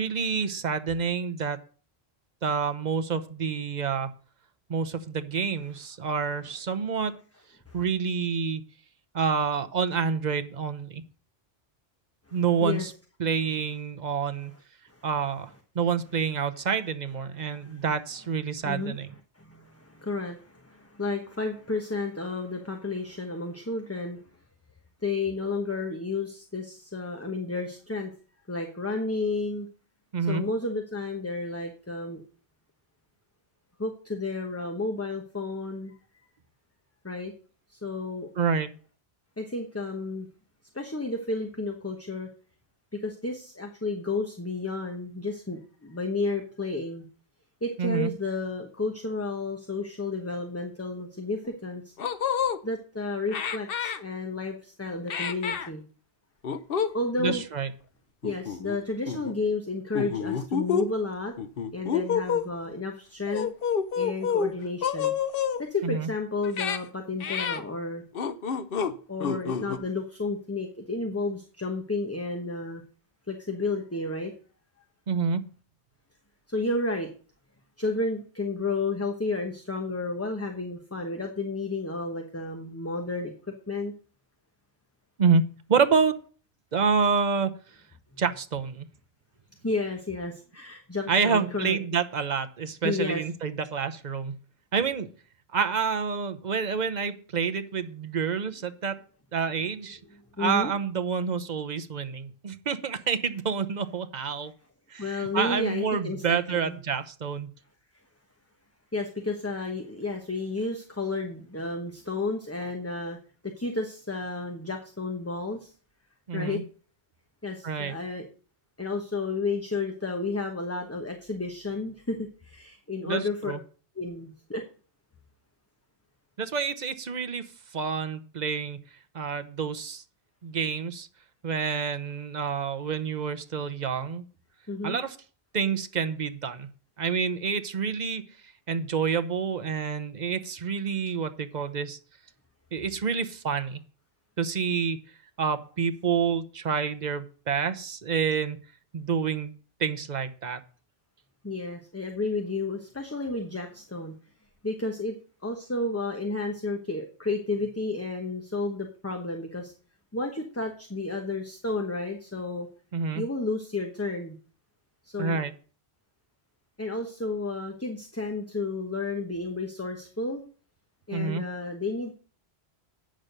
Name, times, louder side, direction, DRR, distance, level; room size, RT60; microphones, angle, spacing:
voice 1, 0.0-1.6 2.4-4.1 4.7-7.1 7.7-8.6 9.1-11.0 12.3-12.9 13.2-14.5 15.0-15.5 15.7-19.1 30.1-30.4 38.4-38.7 47.8-48.1 57.2-57.7 65.8-66.1 75.1-75.4 85.2-85.4 85.7-86.2 86.7-87.5 88.2-88.9 91.1-94.3 94.7-95.1 95.5-99.0 99.3-100.0 100.4-104.5 104.9-107.5 116.3-116.6 117.6-117.9 123.1-123.6 126.4-127.4 127.7-128.8 129.1-130.0 130.4-131.1 131.4-134.2 134.8-135.2 135.5-136.7 137.0-138.2 138.7-142.0 142.7-143.8 144.4-145.0 145.4-148.6 148.9-150.6 162.9-163.2 165.2-165.5 171.1-171.4, right 6 dB, 45° right, 8 dB, 0.9 m, -28 dB
voice 2, 6.2-6.6 7.0-7.2 7.7-7.9 12.3-12.9 13.3-13.8 14.5-14.6 14.9-15.6 16.2-18.0 18.3-24.2 25.0-28.1 28.5-29.7 30.3-32.2 33.8-36.2 37.0-37.3 37.7-38.3 39.4-40.3 40.7-42.3 42.9-47.0 47.6-51.9 52.6-55.8 56.9-57.4 58.2-61.3 61.7-63.5 64.0-65.1 65.6-68.0 69.1-72.8 73.3-74.3 76.5-77.1 77.8-83.3 83.7-83.9 89.6-91.8 92.8-93.3 100.0-100.7 104.9-106.8 108.9-113.2 113.6-115.7 116.3-116.6 117.4-118.3 118.8-123.5 123.9-124.6 134.7-135.0 151.4-154.1 154.6-155.2 155.4-159.7 160.1-162.7 163.1-164.4 165.0-165.4 166.8-170.4 171.1-172.1, left 3 dB, 15° left, 3 dB, 1.0 m, -32 dB
sound 1, 51.5-51.6 52.0-52.6 53.3-54.0 55.1-55.7 56.4-56.9 57.2-57.4 58.2-58.8 59.1-59.3 59.9-60.8 61.4-62.5 63.3-64.5 64.8-65.6 66.4-66.8 67.2-67.6 68.1-68.9 69.2-69.8, left 7 dB, 65° left, 0.9 m, -28 dB
8.8 x 6.4 x 6.6 m, 0.40 s
omnidirectional pair, 1.1 m